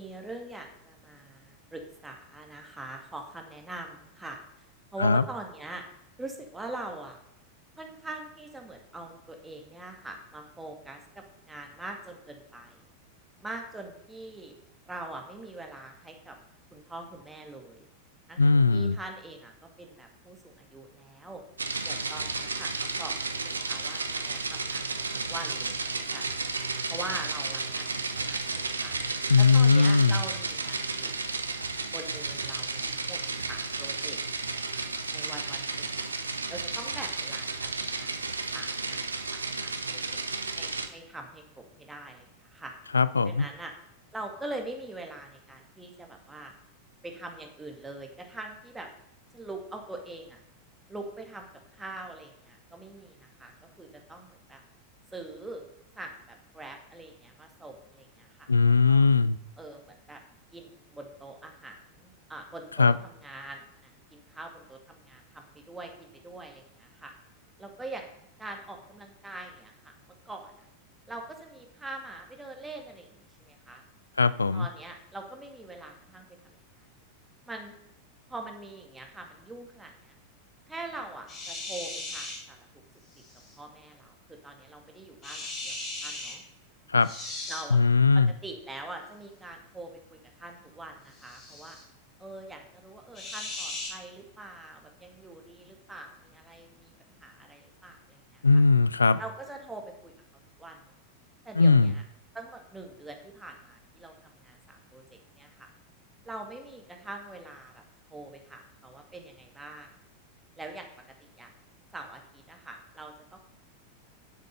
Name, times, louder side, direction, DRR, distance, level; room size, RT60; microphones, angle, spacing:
voice 1, 0.0-4.7 4.9-5.8 6.2-7.2 7.8-12.8 13.4-14.5 14.9-16.4 16.7-17.9 18.3-21.4 21.8-23.2 23.4-26.3 26.9-27.9 28.2-29.0 29.4-31.2 31.9-33.2 33.5-34.2 35.1-36.1 36.5-42.7 43.2-43.7 44.1-46.5 47.0-48.9 49.3-50.4 50.9-54.6 55.1-55.6 56.0-59.1 59.6-60.2 60.5-67.1 67.6-68.1 68.4-69.9 70.3-70.7 71.1-73.8 74.2-76.6 77.5-77.7 78.3-80.2 80.7-82.7 83.6-85.8 86.0-86.4 87.5-87.8 88.1-91.8 92.2-98.6 99.2-100.1 100.6-101.0 101.4-102.0 102.3-105.7 106.2-107.8 108.1-109.9 110.6-110.9 111.2-111.5 111.9-113.4, right 2 dB, 10° right, 3 dB, 2.1 m, -43 dB
voice 2, 18.4-19.0 29.3-30.2 42.9-43.5 58.5-59.4 62.8-63.0 74.2-74.7 86.9-87.1 87.7-88.3 98.4-99.2 101.6-101.9, left 4 dB, 75° left, 18 dB, 0.4 m, -20 dB
sound 1, 21.6-40.9, right 3 dB, 75° right, 0.8 m, -33 dB
sound 2, 81.3-82.4 83.2-83.5 85.2-86.4 87.0-87.6 91.1-91.8 93.1-93.9, left 2 dB, 30° left, 3.9 m, -38 dB
9.8 x 7.5 x 5.4 m, 0.79 s
figure-of-eight pair, 90°, 0 cm